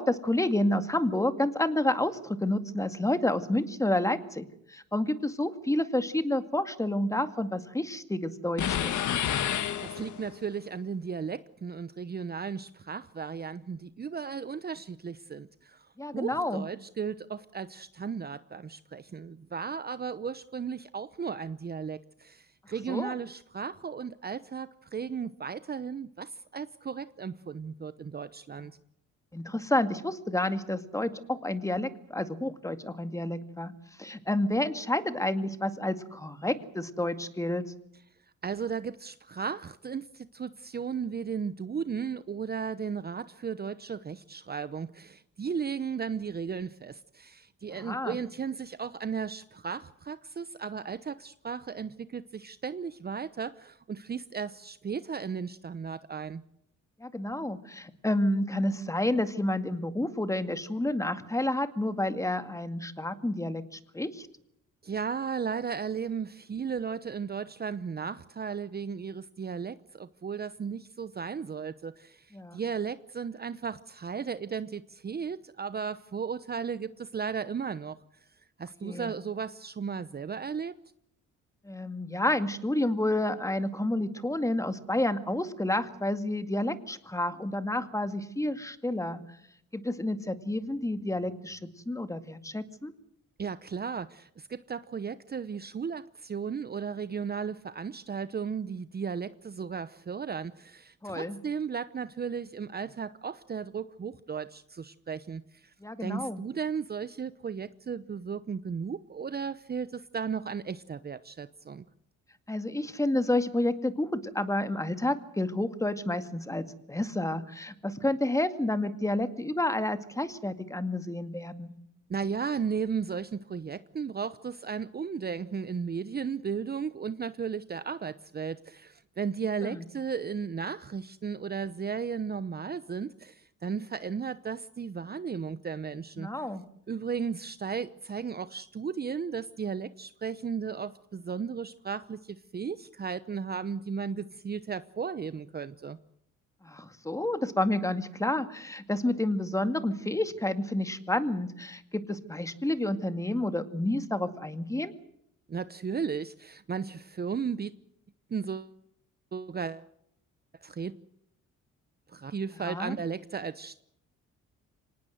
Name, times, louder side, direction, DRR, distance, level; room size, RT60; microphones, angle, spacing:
voice 1, 0.0-8.9 16.0-16.6 22.9-23.1 29.3-33.7 34.0-37.6 47.8-48.2 57.0-64.3 72.3-72.6 78.8-79.1 81.6-89.2 89.7-92.9 101.0-101.4 105.8-106.4 112.5-121.7 129.6-129.8 136.2-136.6 146.6-154.9 162.6-163.0, left 1 dB, 10° left, 10 dB, 2.1 m, -30 dB
sound 1, 8.6-10.4, left 10 dB, 70° left, 1.8 m, -29 dB
voice 2, 9.8-28.7 38.4-56.4 64.8-78.0 78.6-80.7 93.4-105.7 106.0-111.8 122.1-136.4 136.9-146.0 155.5-157.7 158.3-158.7 159.3-159.8 160.6-160.9 162.1-163.8, right 6 dB, 30° right, 14 dB, 0.8 m, -35 dB
25.0 x 19.0 x 7.9 m, 0.75 s
cardioid pair, 90°, 30 cm